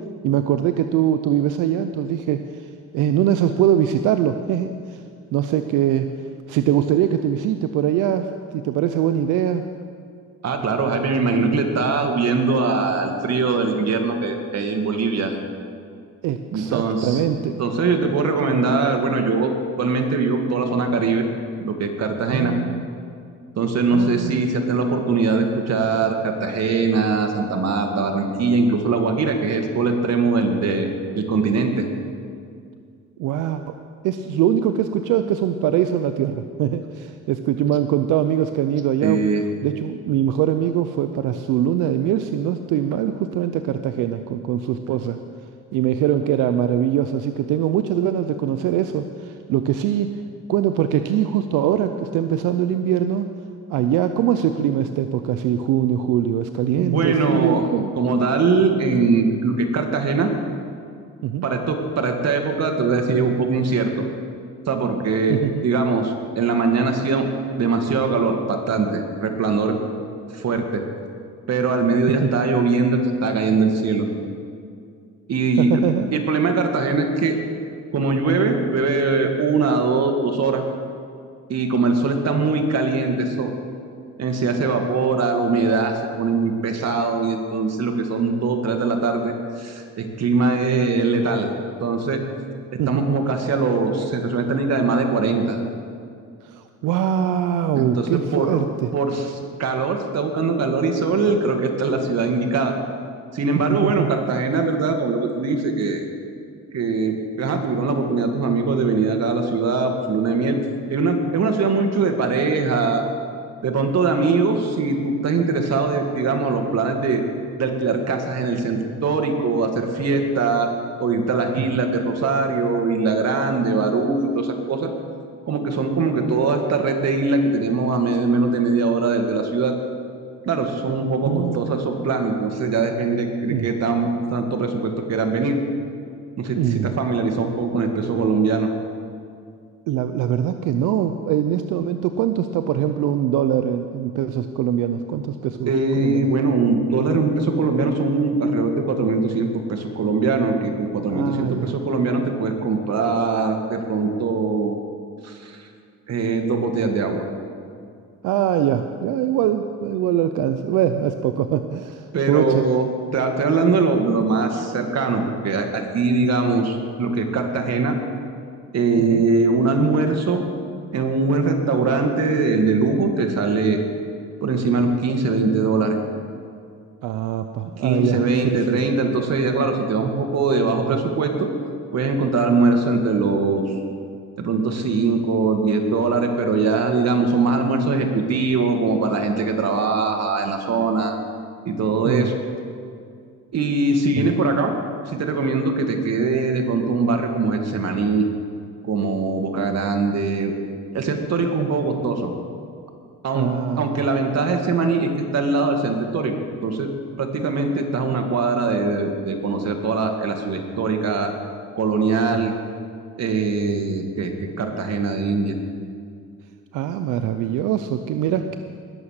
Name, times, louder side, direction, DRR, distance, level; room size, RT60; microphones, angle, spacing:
voice 1, 0.2-5.0 5.3-6.1 6.5-9.6 16.2-17.6 22.3-22.9 23.9-24.5 33.2-33.8 34.0-39.2 39.6-45.2 45.7-50.1 50.5-53.3 53.7-57.9 61.2-61.5 65.3-65.7 72.1-72.3 75.6-76.2 92.8-93.2 96.4-98.9 103.7-104.1 121.6-121.7 131.3-131.8 133.5-133.7 136.5-137.0 139.9-146.3 151.1-151.7 158.2-162.6 165.2-165.4 169.0-169.2 177.0-178.2 178.5-178.8 180.9-181.0 192.0-192.3 194.2-194.3 203.3-204.1 212.3-212.4 216.7-218.6, right 10 dB, 90° right, 8 dB, 0.6 m, -22 dB
voice 2, 10.4-15.3 16.5-17.2 17.6-19.5 19.8-21.3 21.6-22.5 23.6-31.9 39.0-39.4 56.8-57.6 58.0-60.3 61.4-63.9 64.7-65.4 65.6-67.3 67.6-69.8 70.3-70.8 71.5-74.0 75.3-75.8 76.1-77.4 77.9-80.6 81.5-83.5 84.2-89.8 90.2-91.5 91.8-92.2 92.9-95.6 97.7-98.6 98.9-99.3 99.6-102.7 103.3-106.0 106.7-110.6 110.9-113.0 113.6-117.2 117.6-120.7 121.0-124.9 125.5-129.8 130.5-135.6 136.4-138.7 145.7-154.8 155.2-155.6 156.1-157.2 162.1-168.0 168.7-170.4 170.9-173.8 174.4-176.0 177.8-181.5 181.9-183.6 184.4-191.2 191.7-192.3 193.5-194.7 195.1-198.3 198.8-200.5 200.9-202.3 203.2-203.5 203.8-206.3 206.6-206.9 207.2-211.3 211.8-212.5 213.2-214.3 214.6-215.5, right 4 dB, 60° right, 4 dB, 1.9 m, -21 dB
20.0 x 7.3 x 6.5 m, 2.2 s
cardioid pair, 90°, 30 cm